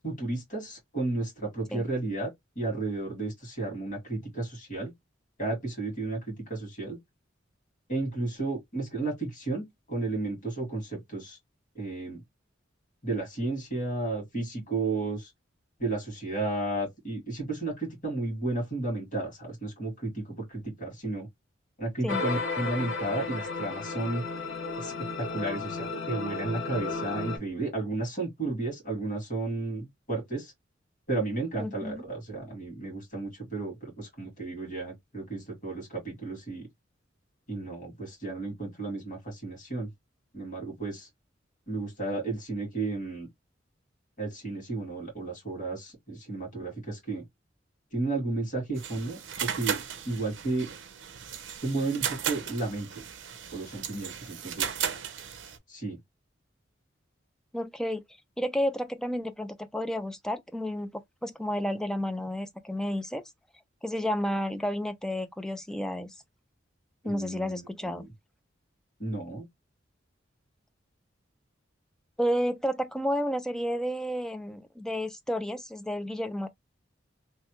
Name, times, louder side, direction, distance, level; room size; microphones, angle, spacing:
voice 1, 0.0-2.3 2.6-4.9 5.4-7.0 7.9-11.4 11.8-12.2 13.0-15.3 15.8-21.3 21.8-24.3 24.8-30.5 31.1-36.7 37.5-39.9 40.3-41.1 41.7-43.3 44.2-47.2 47.9-50.7 51.6-53.1 53.5-54.8 55.7-56.0 67.0-67.5 67.9-68.1 69.0-69.5, right 2 dB, 40° left, 2.1 m, -33 dB
sound 1, 22.1-27.4, left 4 dB, 85° left, 1.3 m, -33 dB
voice 2, 31.6-32.0 57.5-58.0 58.4-63.2 63.8-66.1 67.0-68.1 72.2-76.5, equal, 5° left, 0.3 m, -31 dB
sound 2, 48.8-55.6, right 8 dB, 70° right, 0.6 m, -35 dB
3.3 x 2.2 x 3.0 m
head